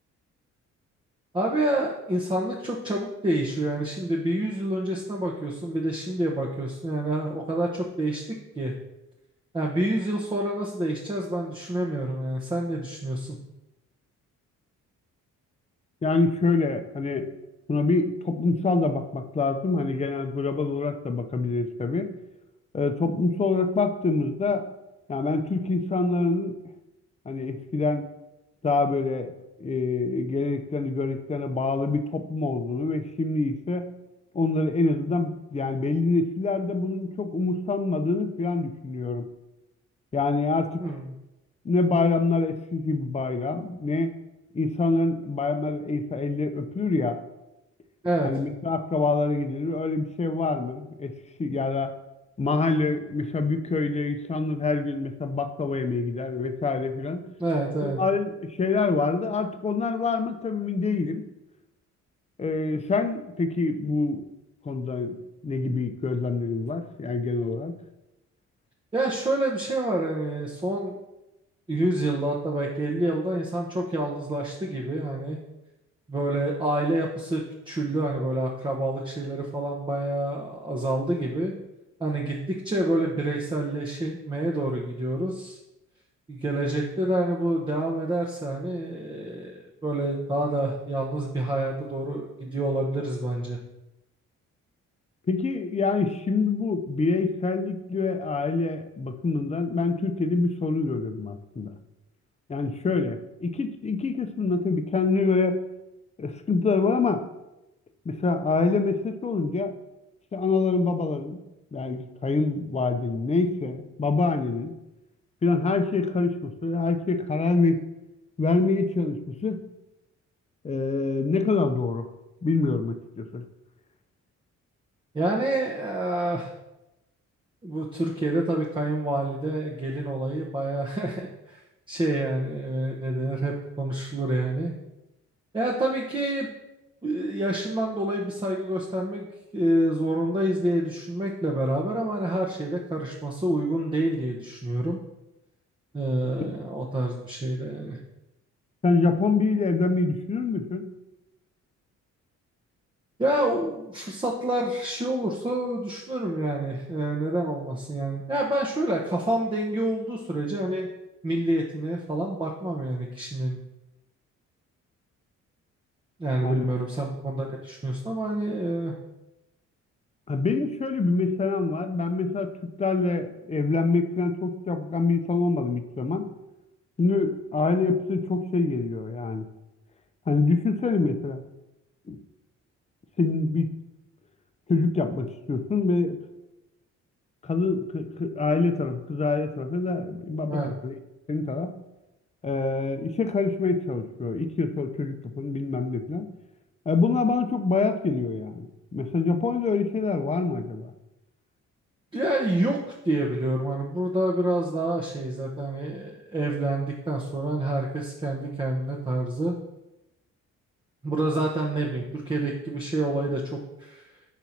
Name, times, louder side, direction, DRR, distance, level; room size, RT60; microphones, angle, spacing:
voice 1, 1.3-8.2 8.6-8.7 9.5-13.4 40.8-41.0 48.0-48.3 57.4-58.0 68.9-71.0 71.7-75.4 76.1-81.5 82.0-82.4 82.6-85.6 86.3-93.6 125.1-126.5 127.6-131.6 131.9-134.7 135.5-136.5 137.0-139.3 139.5-145.0 145.9-148.0 153.2-160.9 161.2-163.6 166.2-168.9 190.5-190.7 202.1-202.8 203.0-209.5 211.0-214.1, right 1 dB, 15° right, -1 dB, 0.8 m, -27 dB
voice 2, 16.0-17.3 17.7-22.1 22.7-24.7 25.1-26.6 27.3-28.1 28.6-29.3 29.6-33.9 34.3-39.3 40.1-41.0 41.6-44.1 44.5-47.2 48.2-51.1 51.4-51.9 52.4-57.3 57.8-61.2 62.4-64.3 64.6-67.7 95.3-101.7 102.5-105.6 106.2-107.2 108.1-109.7 110.3-111.4 111.7-114.7 115.4-117.8 118.4-119.6 120.6-122.1 122.4-123.4 146.4-146.5 148.8-150.9 166.4-166.7 170.3-176.3 177.0-179.5 180.3-181.5 182.1-182.2 183.2-183.7 184.7-186.2 187.4-190.9 191.3-191.7 192.4-196.3 196.9-200.9, left 3 dB, 20° left, 8 dB, 0.6 m, -26 dB
4.5 x 4.1 x 5.7 m, 0.94 s
cardioid pair, 90°, 30 cm